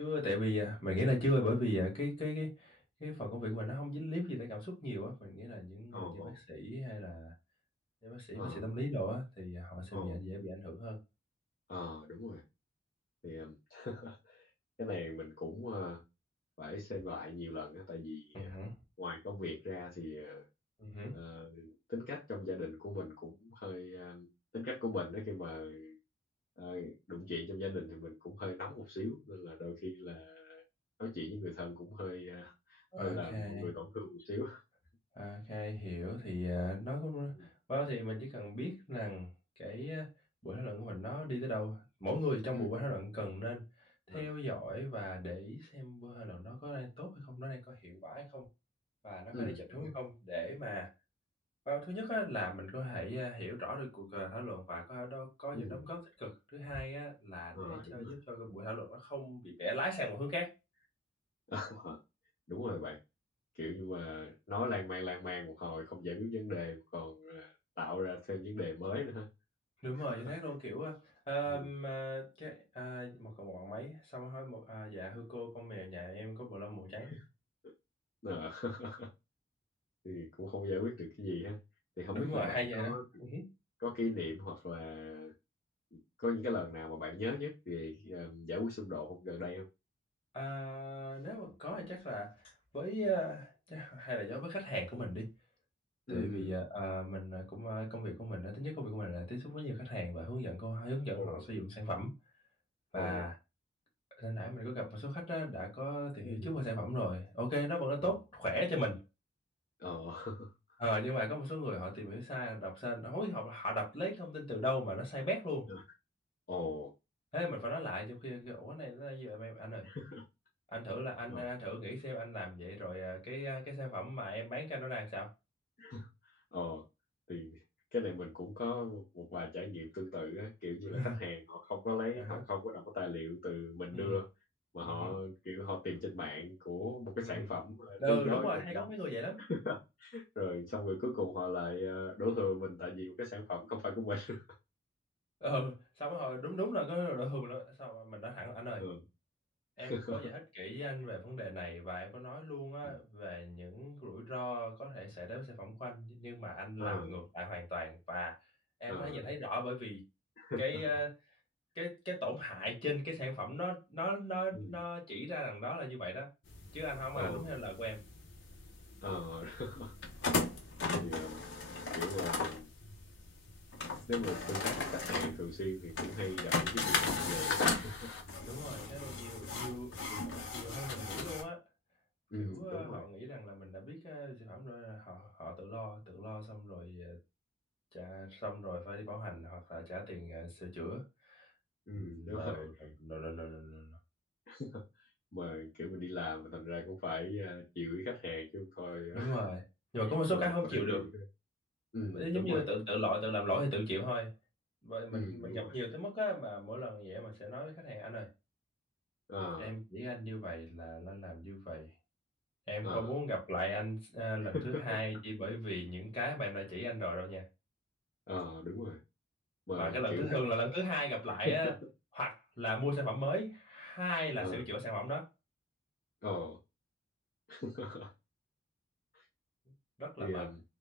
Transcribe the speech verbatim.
Chưa, tại vì, à, mình nghĩ là chưa bởi vì, à, cái cái cái cái phần công việc của mình nó hông dính líp gì tới cảm xúc nhiều á. Mình nghĩ là những Ồ, người như bác ồ. sĩ hay là như bác sĩ, bác sĩ Ờ. tâm lý đồ á, thì họ sẽ bị Ồ. dễ bị ảnh hưởng hơn. Ờ, đúng rồi. Thì, ờm, cái này mình cũng, ơ, phải xem lại nhiều lần á, tại vì, Ừm à, hứm. ngoài công việc ra thì, ờ, Ừm hứm. ờ, tính cách trong gia đình của mình cũng hơi, a tính cách của mình á khi mà, ờ, đụng chuyện trong gia đình thì mình cũng hơi nóng một xíu, nên là đôi khi là nói chuyện với người thân cũng hơi, a, hơi Ô làm mọi kê. người tổn thương một xíu. Ô kê, hiểu. Thì, à, nó cũng Ừm. đó, thì mình chỉ cần biết rằng cái, á, buổi thảo luận của mình nó đi tới đâu. Mỗi người trong một Ừm. buổi thảo luận cần nên Ờ. theo dõi và để ý xem buổi thảo luận nó có đang tốt hay không, nó đang có hiệu quả hay không, và nó có đi Ừm, chệch đúng hướng hay rồi. không. Để mà ờ, thứ nhất á là mình có thể, a, hiểu rõ được cuộc, ờ, thảo luận và có đó có những đóng Ừm. góp tích cực. Thứ hai á là để Ờ, đúng cho rồi. giúp cho cái buổi thảo luận nó không bị bẻ lái sang một hướng khác. Ờ, đúng rồi bạn. Kiểu như mà nói lan man, lan man một hồi không giải quyết vấn đề mà còn, à, tạo ra thêm vấn đề mới nữa ha. Đúng rồi, chính xác luôn. Kiểu, ơ, Ừm. ờm, ờ, cái, a, một cộng một bằng mấy, xong hỏi một à, "Dạ thưa cô, con mèo nhà em có bộ lông màu trắng." Ờ. Thì cũng không giải quyết được cái gì ha. Thì hông Đúng biết là rồi, bạn hay vậy đó. có Ừm hứm. có kỷ niệm hoặc là, ừm, có những cái lần nào mà bạn nhớ nhất về, ờm, giải quyết xung đột hông, gần đây hông? À, nếu mà có thì chắc là với, a, chắc hay là đối với khách hàng của mình đi. Tại vì, Ừm. à, à, mình, à, cũng, a công việc của mình á, tính chất công việc của mình là tiếp xúc với nhiều khách hàng và hướng dẫn cô hướng dẫn họ Ồ. sử dụng sản phẩm. Ồ. Và hồi nãy mình có gặp một số khách á đã có tìm hiểu trước Ừm. về sản phẩm rồi. Ô kê, nó vẫn là tốt, khỏe cho mình. Ờ. Ờ, nhưng mà có một số người họ tìm hiểu sai, họ đọc sai hông biết họ họ đọc lấy thông tin từ đâu mà nó sai bét luôn. Ờ. Ồ. Thế mình phải nói lại trong khi kêu: "Ủa, cái này nó như vậy mà em anh ơi, anh thử là anh Ờ. anh thử nghĩ xem anh làm vậy rồi, à, cái, a, cái sản phẩm mà em bán cho anh nó ra sao?" Ờ, thì cái này mình cũng có một vài trải nghiệm tương tự á, kiểu như là, khách hàng họ không có lấy À họ há. không có đọc cái tài liệu từ mình Ừm. đưa, mà Ừm họ, hứm. kiểu, họ tìm trên mạng của một cái sản Ừm. phẩm, ờ, tương Ừ, đúng đối rồi, gần hay có giống. mấy người vậy lắm. Rồi xong rồi cuối cùng họ lại, ờ, đổ thừa mình tại vì một cái sản phẩm không phải của mình. Ừ, xong cái hồi đúng đúng là có đổ thừa mình luôn á, xong rồi mình nói thẳng: "Anh ơi, Ừ. em có giải thích kỹ với anh về vấn đề này và em có nói luôn á Ừm. về những rủi ro có thể xảy đến với sản phẩm của anh, nh nhưng mà anh làm Ờ. ngược lại hoàn toàn và em có thể nhìn Ờ. thấy rõ bởi vì cái, a, cái cái tổn hại trên cái sản phẩm nó nó nó Ừm. nó chỉ ra rằng đó là như vậy đó, chứ anh hổng có Ờ. đúng theo lời của em." Ờ. Thì, ờ, kiểu là nếu mà tương tác với khách hàng thường xuyên thì cũng hay gặp những cái trường hợp như vậy. Đúng rồi, cái nhiều nhiều nhiều hơn mình nghĩ luôn á. Kiểu, Ừm, ơ, đúng rồi. họ nghĩ rằng là mình đã biết cái sản phẩm rồi nên là họ họ tự lo tự lo xong rồi, ờ, trả xong rồi phải đi bảo hành hoặc là trả tiền, ờ, sửa chữa. Ừm, Ừm, đúng no, rồi. no, no, no, no, no, no. Mà, kiểu, mình đi làm mà thành ra cũng phải, a, chiều với khách hàng chứ hông thôi Đúng rồi, nhưng mà có một số cái mình hông có thể chịu được. đi ha. Ừm, Ê, giống đúng như rồi. tự tự lội tự làm lỗi thì tự chịu thôi. Vậy mình Ừm, mình đúng gặp rồi. nhiều tới mức á mà mỗi lần vậy mình sẽ nói với khách hàng: "Anh ơi" Ờ. "em chỉ anh như vậy là nên làm như vậy. Em không Ờ. muốn gặp lại anh s a, lần thứ hai chỉ bởi vì những cái mà em đã chỉ anh rồi đâu nha." Ờ, đúng rồi. Và Mà, cái lần thứ kiểu, khách thường là lần thứ hai gặp lại á, hoặc là mua sản phẩm mới, hai là sửa Ờ. chữa sản phẩm đó. Ồ. Rất là Thì, mệt. ờm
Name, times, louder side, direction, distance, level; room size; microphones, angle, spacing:
voice 1, 0.0-7.3 8.0-11.0 18.3-18.7 20.8-21.1 32.9-33.7 35.1-39.3 39.6-40.1 40.4-43.6 44.1-48.5 49.0-50.9 51.7-60.5 69.8-77.1 82.1-82.9 83.2-83.4 90.3-92.3 92.7-95.3 96.1-102.1 102.9-103.3 104.2-109.0 110.8-115.7 117.3-119.9 120.7-125.3 130.9-131.1 132.2-132.4 133.9-134.2 134.8-135.1 137.2-137.5 138.0-139.4 145.4-148.8 149.8-158.4 158.8-160.0 160.6-161.1 161.7-166.3 166.7-168.0 178.4-179.9 180.2-181.6 182.4-187.2 187.9-191.5 191.9-194.0 199.1-199.6 199.9-201.1 202.1-204.3 204.8-208.3 209.6-211.9 212.7-217.5 219.8-221.7 222.1-225.3 230.0-230.4, equal, 30° left, 1.4 m, -38 dB
voice 2, 5.9-6.4 8.3-8.7 9.9-10.2 11.7-12.4 13.2-14.5 14.8-16.0 16.6-18.6 19.0-20.4 21.1-24.3 24.5-26.0 26.6-30.6 31.0-34.6 37.4-37.5 42.5-42.7 44.1-44.3 49.3-49.9 55.5-55.8 57.5-58.1 61.5-62.0 62.5-63.0 63.5-69.3 70.2-70.3 71.5-71.7 77.0-77.2 78.2-79.1 80.0-81.6 82.0-83.0 83.8-85.3 85.9-89.7 96.1-96.5 101.1-101.5 102.9-103.3 106.2-106.6 108.0-108.1 109.8-110.8 115.7-115.8 116.5-116.9 119.8-120.3 121.3-121.4 125.8-126.8 127.3-127.6 127.9-134.3 134.7-138.8 139.4-144.4 148.8-149.0 149.8-150.3 152.8-153.0 156.8-157.2 158.9-159.3 160.4-160.8 164.5-164.8 167.1-167.5 169.0-169.9 171.0-171.4 171.9-172.7 174.1-178.2 180.1-180.3 182.3-183.0 191.9-192.6 194.5-199.5 200.0-201.1 201.9-202.6 205.1-205.7 209.3-209.7 212.8-213.1 214.4-215.0 218.3-219.0 219.7-220.4 221.4-221.8 224.4-224.6 226.2-226.6 227.5-228.1 229.1-229.2 230.2-230.6, left 3 dB, 45° left, 0.7 m, -40 dB
sound 1, 166.5-181.4, left 3 dB, 80° left, 0.9 m, -37 dB
3.7 x 2.2 x 3.4 m
head